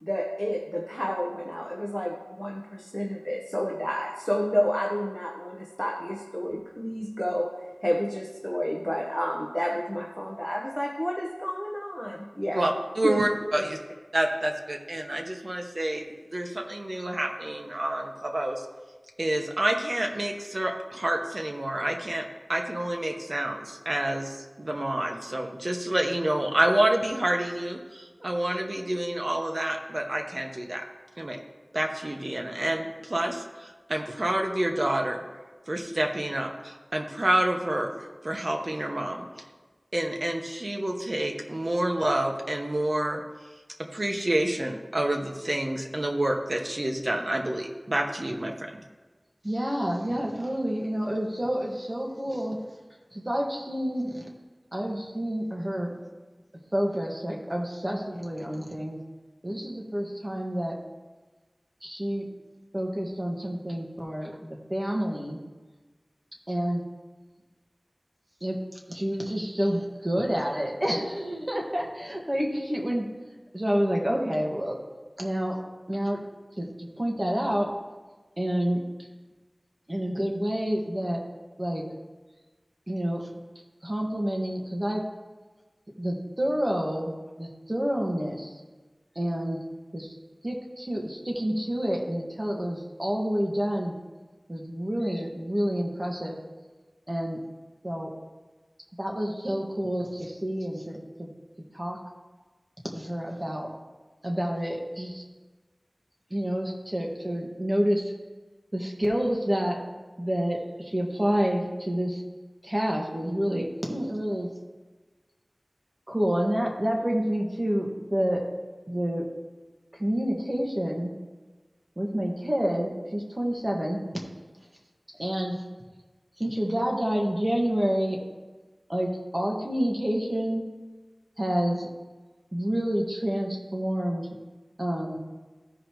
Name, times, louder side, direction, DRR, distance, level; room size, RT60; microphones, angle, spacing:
voice 1, 0.0-7.5 7.8-12.6 13.0-13.2 13.6-13.7, equal, ahead, -2 dB, 1.0 m, -30 dB
voice 2, 12.5-13.8 14.1-18.6 19.2-30.8 31.2-31.4 31.7-35.2 35.7-37.9 38.2-39.3 39.9-43.2 43.9-48.7, right 1 dB, 60° right, 2 dB, 1.1 m, -28 dB
voice 3, 49.4-52.6 53.1-54.3 54.7-55.9 56.7-59.0 59.4-60.8 61.8-62.3 62.7-65.4 66.5-66.8 68.4-68.6 68.9-73.1 73.5-74.8 75.2-75.6 75.9-76.2 76.6-77.7 78.4-78.8 79.9-81.2 81.6-81.9 82.9-83.3 83.8-85.0 86.0-88.6 89.1-89.6 89.9-90.1 90.4-93.9 94.5-96.4 97.1-97.4 97.8-98.1 99.0-101.3 101.7-102.0 102.9-103.7 104.2-105.2 106.3-108.1 108.7-109.8 110.2-112.2 112.6-114.5 116.1-118.4 118.9-119.2 120.0-121.1 121.9-124.2 125.2-125.6 126.4-128.2 128.9-130.6 131.4-131.9 132.5-134.3 134.8-135.2, equal, 35° right, -1 dB, 1.7 m, -28 dB
15.0 x 5.1 x 3.1 m, 1.3 s
wide cardioid pair, 40°, 0 cm